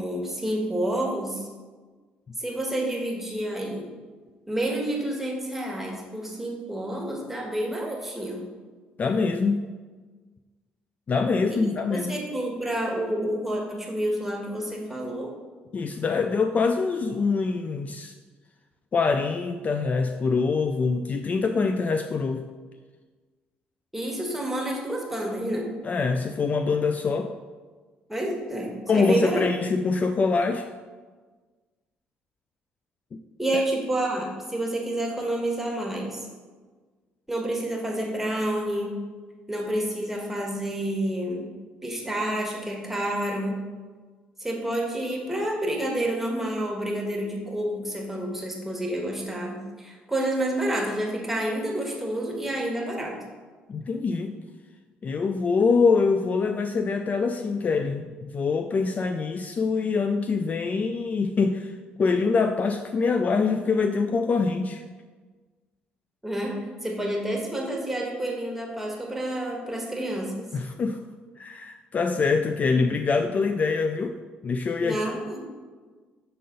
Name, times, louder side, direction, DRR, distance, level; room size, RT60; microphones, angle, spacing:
voice 1, 0.0-1.5 2.4-3.9 4.5-8.4 11.5-11.6 11.9-15.3 23.9-25.7 28.1-29.4 33.4-36.3 37.3-38.9 39.5-41.5 41.8-43.6 44.4-53.2 66.2-66.5 66.8-70.5 74.8-75.5, right 1 dB, 5° right, -1 dB, 1.5 m, -29 dB
voice 2, 9.0-9.6 11.1-12.1 15.7-18.1 18.9-22.4 25.8-27.3 28.9-30.7 53.7-54.4 55.0-64.8 70.5-71.0 71.4-74.2 74.4-75.0, left 4 dB, 40° left, 6 dB, 0.3 m, -24 dB
6.6 x 3.8 x 3.8 m, 1.4 s
supercardioid pair, 70°, 4 cm